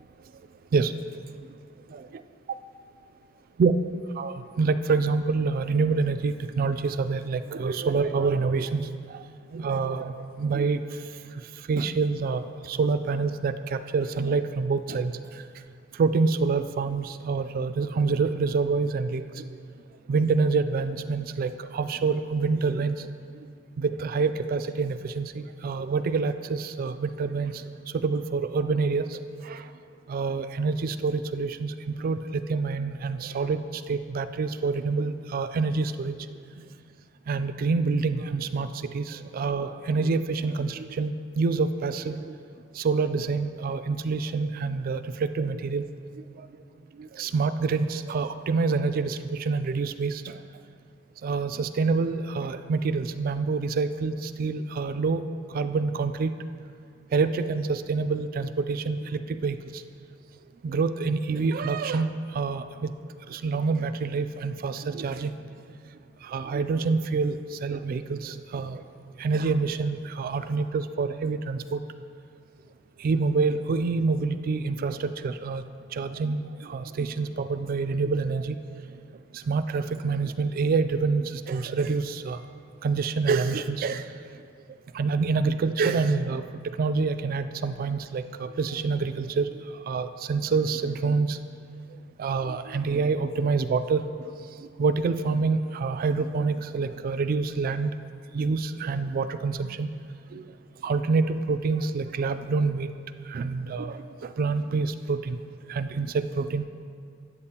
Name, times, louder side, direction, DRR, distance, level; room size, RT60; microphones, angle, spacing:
voice 1, 4.2-9.2 9.5-10.8 11.7-15.1 15.9-19.4 20.1-23.1 23.8-27.6 27.9-29.6 30.1-36.1 37.3-42.4 42.8-45.8 46.9-50.4 51.2-55.2 55.5-56.3 57.1-59.8 60.6-62.9 63.3-65.3 66.2-68.8 69.2-71.8 73.0-75.6 75.9-78.6 79.3-82.4 82.8-84.1 84.9-86.4 86.8-91.4 92.2-94.0 94.6-97.9 98.3-99.9 100.3-100.5 100.8-102.9 103.3-105.4 105.7-106.6, right 4 dB, 50° right, 10 dB, 0.3 m, -27 dB
8.5 x 8.3 x 2.8 m, 2.3 s
head